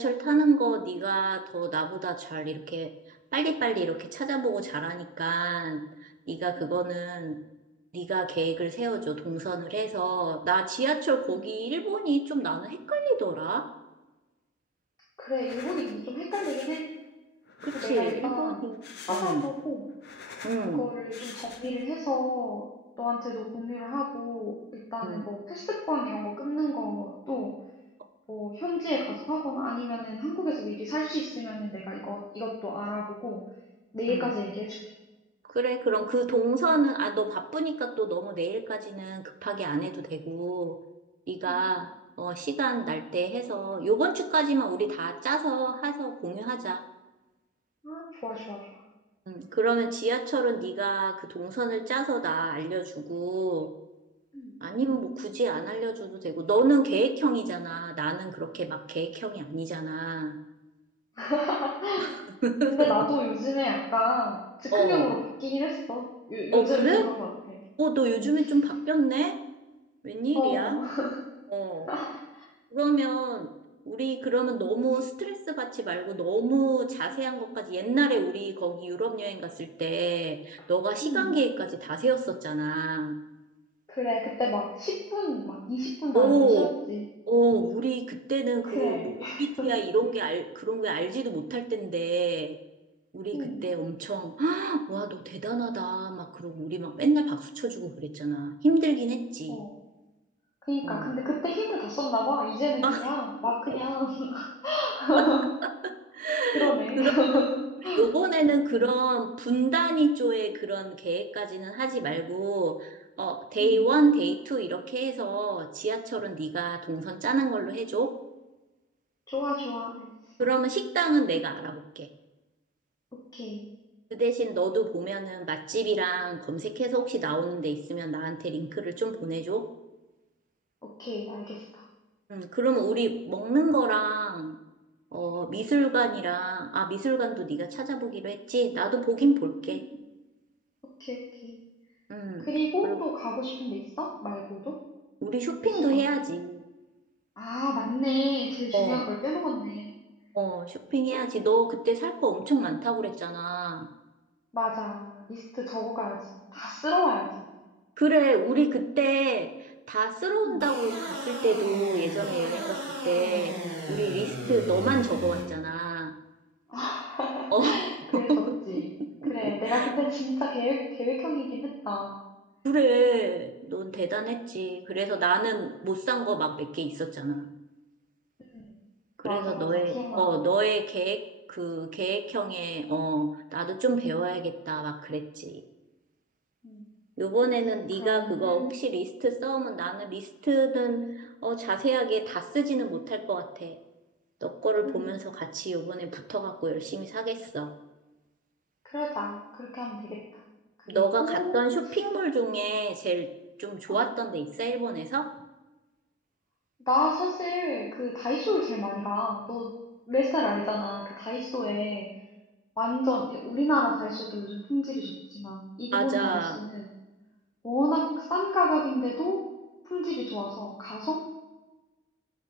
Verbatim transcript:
지하철 타는 거 네가 더 나보다 잘 이렇게 빨리빨리 이렇게 찾아보고 잘하니까 네가 그거는 네가 계획을 세워줘. 동선을 해서. 나 지하철 거기 일본이 좀 나는 헷갈리더라. 그래, 일본이 좀 헷갈리긴 해. 그치, 내가 일단 일본이. 응, 찾아보고 응, 그거를 좀 정리를 해서 너한테도 공유를 하고 일단은 응, 뭐 패스권 이런 거 끊는 것도 뭐 현지에 가서 하거나 아니면은 한국에서 미리 살 수 있으면은 내가 이것 이것도 알아보고 응. 내일까지 얘기해줄게. 그래, 그럼 그 동선은, 아, 너 바쁘니까 또 너무 내일까지는 급하게 안 해도 되고, 응, 네가, 어, 시간 날 때 해서, 요번 주까지만 우리 다 짜서 해서 공유하자. 아, 좋아, 좋아, 좋아. 음, 그러면 지하철은 네가 그 동선을 짜서 나 알려주고, 응, 아니면 뭐 굳이 안 알려줘도 되고, 너는 계획형이잖아. 나는 그렇게 막 계획형이 아니잖아. 근데 나도 요즘에 약간 어, 즉흥형으로 바뀌긴 했어. 요, 어, 요즘 좀 그래? 그런 것 같아. 어, 너 응. 요즘에 좀 바뀌었네? 웬일이야? 어, 어. 그러면 우리 그러면 너무 스트레스 받지 말고 너무 자세한 것까지 옛날에 우리 거기 유럽 여행 갔을 때 너가 시간 응. 계획까지 다 세웠었잖아. 그래, 그때 막 십 분, 막 이십 분 단위로 오, 세웠지. 오, 우리 그때는 그 그래. 뭐 엠비티아이 이런 게 알, 그런 게 알지도 못할 텐데 우리 응. 그때 엄청 와, 너 대단하다 막 그러고 우리 막 맨날 박수 쳐주고 그랬잖아. 힘들긴 했지. 어. 그니까. 어. 근데 그때 힘을 다 썼나 봐. 이제는 그냥, 막 그냥, 그러네. 우리 요번에는 그런 분단위 쪽의 그런 계획까지는 하지 말고, 어, 데이 응. 원, 데이 투 이렇게 해서 지하철은 네가 동선 짜는 걸로 해줘. 좋아, 좋아. 알겠어. 그러면 식당은 내가 알아볼게. 오케이. 그 대신 너도 보면은 맛집이랑 검색해서 혹시 나오는 데 있으면 나한테 링크를 좀 보내줘. 오케이. 알겠어. 음, 그러면 우리 먹는 거랑, 어, 미술관이랑, 아, 미술관도 네가 찾아보기로 했지? 나도 보긴 볼게. 응. 오케이, 오케이. 음, 그리고 그리고 또 가고 싶은 데 있어? 말고도? 우리 쇼핑도 미술관 말고. 해야지. 아, 맞네. 제일 중요한 어, 걸 빼먹었네. 어, 쇼핑해야지. 너 그때 살 거 엄청 많다고 그랬잖아. 맞아. 리스트 적어가야지. 다 쓸어와야지. 그래, 우리 그때 다 응. 쓸어온다고 갔을 때도 예전에 여행 갔을 때 우리 리스트 너만 적어왔잖아. 어, 그래, 적었지. 그래, 내가 그때 진짜 계획, 계획형이긴 했다. 그래. 넌 대단했지. 그래서 나는 못 산 거 막 몇 개 있었잖아. 응, 그래서 맞아, 맞아. 너의, 어, 기억난다. 너의 계획, 그 계획형에, 어, 나도 좀 배워야겠다. 막 그랬지. 응. 요번에는 네가 그거 그러면은, 혹시 리스트 써오면 나는 리스트는 어, 자세하게 다 쓰지는 못할 것 같아. 너 거를 응, 보면서 같이 요번에 붙어갖고 열심히 사겠어. 그러자. 그렇게 하면 되겠다. 너가 그리고, 갔던 쇼핑몰 중에 제일 좀 어, 좋았던 데 있어, 일본에서? 나 사실 그 다이소를 제일 많이 가. 너 내 스타일 알잖아. 그 다이소에 완전, 우리나라 다이소도 요즘 품질이 좋지만, 일본 맞아. 다이소는 워낙 싼 가격인데도 품질이 좋아서 가성?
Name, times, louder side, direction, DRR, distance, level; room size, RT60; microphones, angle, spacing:
voice 1, 0.0-2.9 3.3-5.8 6.3-7.4 7.9-13.7 17.6-18.8 19.1-19.4 20.4-20.8 25.0-25.3 34.1-34.3 35.5-40.8 41.3-41.9 42.2-46.8 49.3-53.7 54.6-60.4 62.0-62.1 62.4-62.9 64.7-65.1 66.5-67.1 67.8-69.4 70.0-70.8 71.5-71.9 72.7-73.5 73.9-83.1 86.1-86.7 87.3-92.6 93.1-99.6 100.8-101.1 102.8-103.0 103.7-103.8 105.2-105.3 105.6-107.1 107.9-118.1 120.4-122.1 124.1-129.7 132.3-134.6 135.1-139.8 142.1-142.5 142.8-143.0 145.2-146.6 148.7-149.0 150.3-153.9 158.0-163.6 163.9-166.1 167.5-169.9 172.6-177.5 179.2-181.2 181.5-185.6 187.2-193.8 194.4-197.7 200.9-203.3 203.6-205.3 215.9-216.6, right 3 dB, 45° right, 10 dB, 0.4 m, -28 dB
voice 2, 15.2-16.8 17.7-18.6 19.1-19.8 20.8-22.7 23.0-27.5 28.3-33.4 33.9-34.8 41.5-41.6 47.8-48.8 54.3-54.5 61.2-62.2 62.7-67.6 68.1-68.3 70.3-71.2 71.9-72.5 81.0-81.3 83.9-87.1 88.7-89.8 93.3-93.6 99.5-99.7 100.7-105.5 106.5-107.6 107.8-108.1 108.7-108.8 113.6-113.8 119.3-120.1 123.3-123.7 131.0-131.8 139.7-139.8 141.0-141.6 142.4-144.7 145.6-146.0 147.4-149.9 151.1-151.2 154.5-157.5 160.4-160.6 164.3-164.5 166.7-168.3 168.7-168.9 169.3-172.2 178.5-178.6 179.2-179.7 179.9-180.3 186.6-186.8 188.0-188.8 194.8-195.1 198.8-200.2 200.9-201.6 203.9-204.0 206.9-209.7 210.1-212.1 212.8-216.9 217.6-219.4 219.9-221.2, left 1 dB, 20° left, -2 dB, 0.7 m, -30 dB
sound 1, 15.3-15.9 16.3-16.8 17.5-18.3 18.7-19.6 19.9-20.7 21.1-21.9, left 5 dB, 55° left, 0.5 m, -45 dB
sound 2, 160.6-165.4, equal, 70° right, 2.1 m, -35 dB
6.1 x 4.0 x 5.2 m, 1.1 s
head